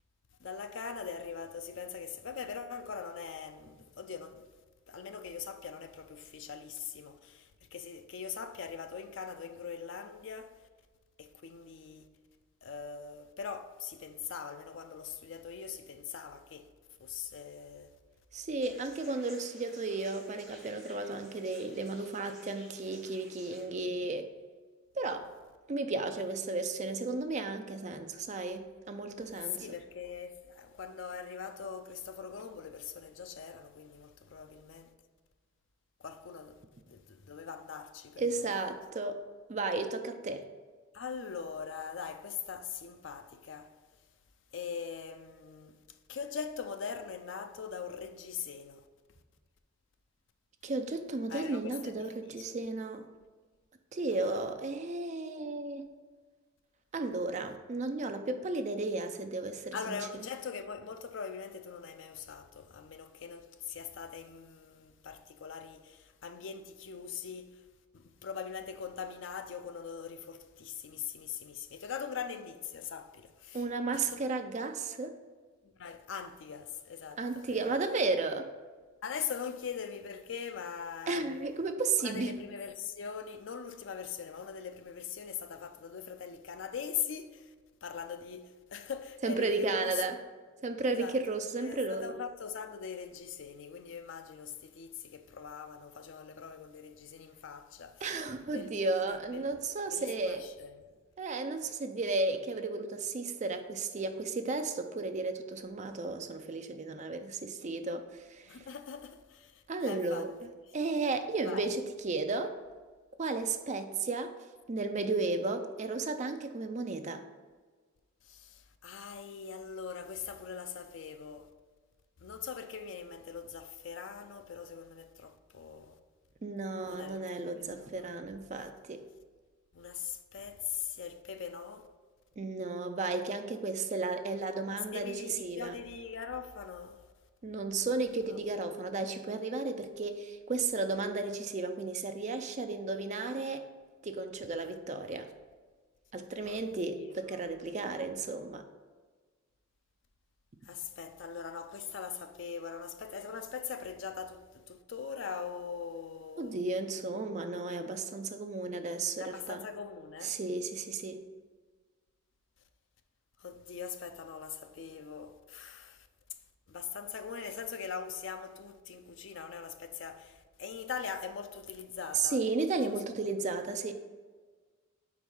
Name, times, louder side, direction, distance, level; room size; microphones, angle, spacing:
voice 1, 0.4-4.5 4.9-10.6 11.2-12.1 12.6-16.7 17.0-17.9 29.4-34.9 36.0-38.6 40.9-43.7 44.5-45.7 46.1-48.9 51.3-52.4 54.3-54.4 59.7-67.6 67.9-73.7 73.9-74.2 75.6-77.7 79.0-81.4 82.0-87.5 87.8-90.0 90.9-91.2 91.6-98.0 98.5-98.7 99.1-99.6 99.9-100.8 108.5-110.3 111.4-111.7 118.2-121.5 122.2-126.0 126.9-127.2 127.6-128.1 129.7-131.9 134.7-137.0 146.4-147.6 150.6-156.6 159.2-160.4 163.4-166.1 166.7-172.4 172.8-173.0, left 7 dB, 65° left, 0.4 m, -42 dB
voice 2, 18.3-24.3 24.9-25.3 25.7-29.7 38.2-39.2 39.5-40.5 50.6-53.0 53.9-55.8 56.9-60.2 73.5-75.2 77.2-78.5 81.1-82.4 89.2-90.2 90.6-92.1 98.0-100.5 101.2-108.7 109.7-112.5 113.2-117.2 126.4-129.0 132.4-135.2 135.4-135.8 137.4-143.7 144.0-145.3 146.1-148.6 156.4-159.6 160.2-161.2 172.2-173.9, right 3 dB, 35° right, 0.4 m, -34 dB
sound 1, 18.6-23.6, equal, ahead, 1.7 m, -55 dB
4.7 x 4.5 x 5.4 m
head